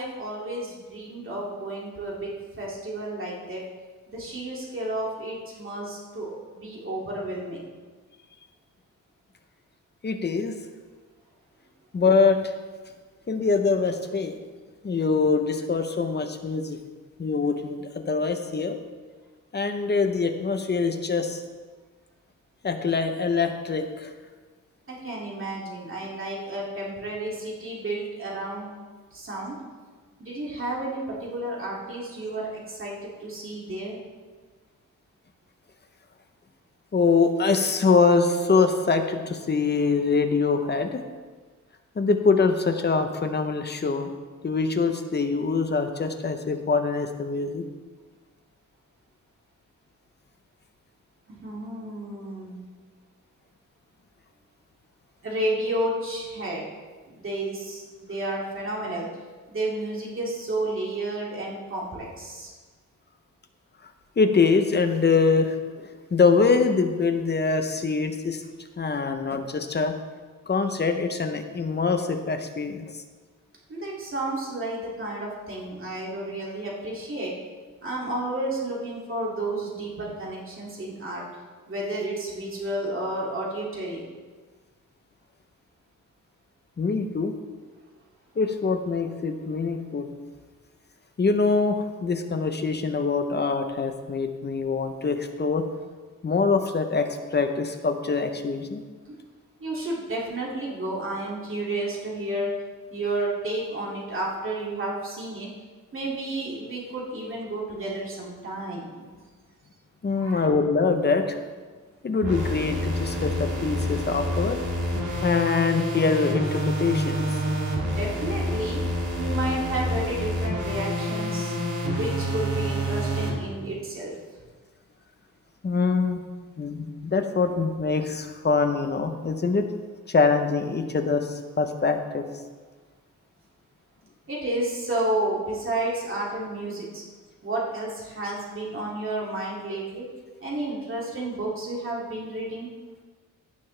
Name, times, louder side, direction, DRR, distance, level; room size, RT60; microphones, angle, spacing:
voice 1, 0.0-2.3 2.5-3.6 4.1-7.7 24.9-28.7 29.1-29.6 30.2-34.0 51.4-52.6 55.2-56.6 57.1-59.1 59.5-62.5 73.7-77.3 77.8-81.2 81.7-84.1 99.1-99.2 99.6-102.5 102.9-105.5 105.9-109.1 110.1-110.5 117.8-118.8 119.2-121.5 121.9-124.1 134.3-137.0 137.4-140.1 140.4-142.7, right 1 dB, 40° right, -4 dB, 2.4 m, -31 dB
voice 2, 10.0-10.6 11.9-12.5 13.3-14.4 14.8-16.8 17.2-18.8 19.5-21.4 22.6-24.1 36.9-41.0 42.0-44.1 44.4-47.6 64.2-68.4 68.8-69.9 70.5-72.9 86.8-87.3 88.4-90.1 91.2-95.7 96.2-98.8 110.0-111.4 112.0-114.6 115.2-117.3 125.6-126.2 126.6-129.6 130.1-132.2, left 4 dB, 35° left, 7 dB, 0.7 m, -24 dB
sound 1, 112.2-123.3, equal, 65° right, 1.9 m, -28 dB
16.0 x 6.9 x 3.3 m, 1.4 s
wide cardioid pair, 170°, 32 cm